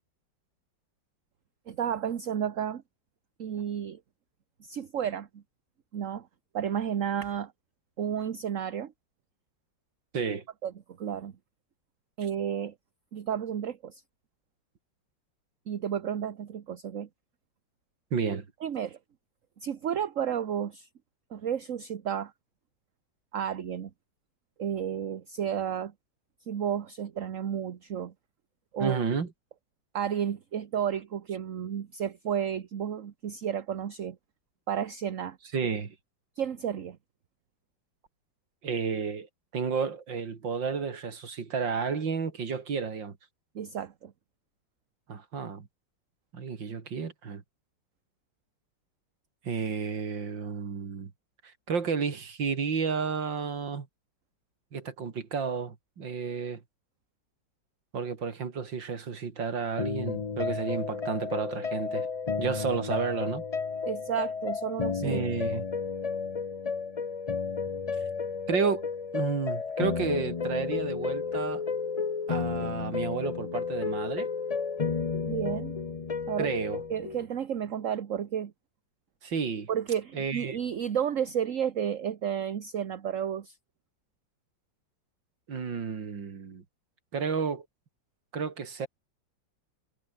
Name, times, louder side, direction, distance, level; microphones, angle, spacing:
voice 1, 1.7-2.8 3.4-4.0 4.6-5.4 5.9-6.3 6.5-7.5 8.0-8.9 10.6-10.7 11.0-11.3 12.2-12.7 13.1-14.0 15.7-17.1 18.6-19.0 19.6-20.9 21.3-22.3 23.3-23.9 24.6-25.9 26.5-28.1 28.7-29.0 29.9-34.2 34.7-35.4 36.4-37.0 43.5-44.1 63.8-65.3 75.3-75.7 76.3-76.5 76.9-78.5 79.7-83.6, right 8 dB, 50° right, 1.3 m, -32 dB
voice 2, 10.1-10.4 18.1-18.5 28.8-29.3 35.5-36.0 38.6-43.1 45.1-45.7 46.3-47.4 49.4-51.1 51.4-53.9 54.7-56.6 57.9-62.1 62.4-63.4 65.0-65.7 68.5-68.8 69.1-71.6 72.3-74.3 76.4-76.8 79.2-79.7 80.1-80.6 85.5-86.6 87.1-87.7 88.3-88.9, right 5 dB, 80° right, 3.2 m, -31 dB
sound 1, 59.8-77.2, left 5 dB, 50° left, 0.4 m, -32 dB
omnidirectional pair, 2.0 m